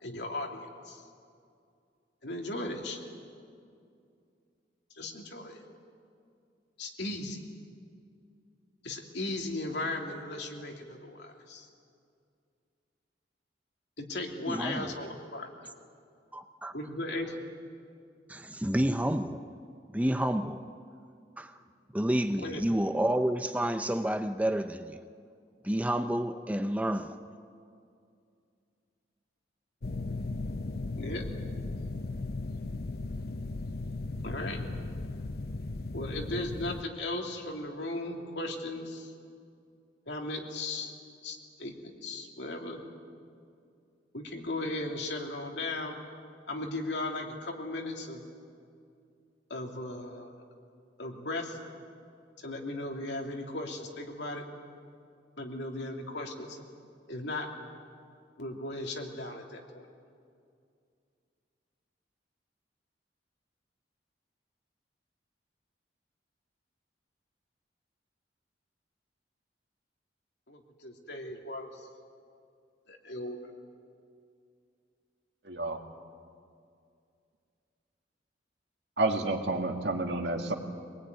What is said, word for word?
and your audience. And enjoy that shit. Just enjoy it. It's easy. It's an easy environment unless you make it otherwise. It takes one asshole apart. What you say? Be humble. Be humble. Believe me, you will always find somebody better than you. Be humble and learn. Yeah. All right. Well, if there's nothing else from the room, questions, comments, statements, whatever, we can go ahead and shut it on down. I'm gonna give y'all like a couple minutes of of, uh, of breath to let me know if you have any questions. Think about it. Let me know if you have any questions. If not, we'll go ahead and shut it down at that point. Welcome to the stage, Wallace. The elder. Hey, y'all. I was just gonna comment, comment on that something.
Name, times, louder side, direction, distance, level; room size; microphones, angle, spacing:
voice 1, 0.0-1.0 2.2-3.0 4.9-5.6 6.8-7.4 8.8-11.7 14.0-15.5 16.7-17.4 22.4-22.7 30.9-31.2 34.2-34.6 35.9-39.1 40.1-40.9 41.2-41.7 42.0-42.8 44.1-45.9 46.5-48.2 49.5-50.3 51.0-51.6 52.4-54.4 55.4-56.6 57.1-57.5 58.4-59.6 70.5-71.9 72.9-73.4, left 2 dB, 75° left, 3.0 m, -37 dB
voice 2, 14.5-15.0 16.3-16.7 18.3-19.5 19.9-20.6 21.4-21.5 21.9-25.0 25.6-27.2, right 1 dB, 10° right, 0.6 m, -29 dB
sound 1, 29.8-36.8, left 2 dB, 55° left, 0.8 m, -36 dB
voice 3, 75.5-75.8 79.0-80.5, right 2 dB, 70° right, 2.2 m, -29 dB
24.0 x 20.0 x 9.6 m
head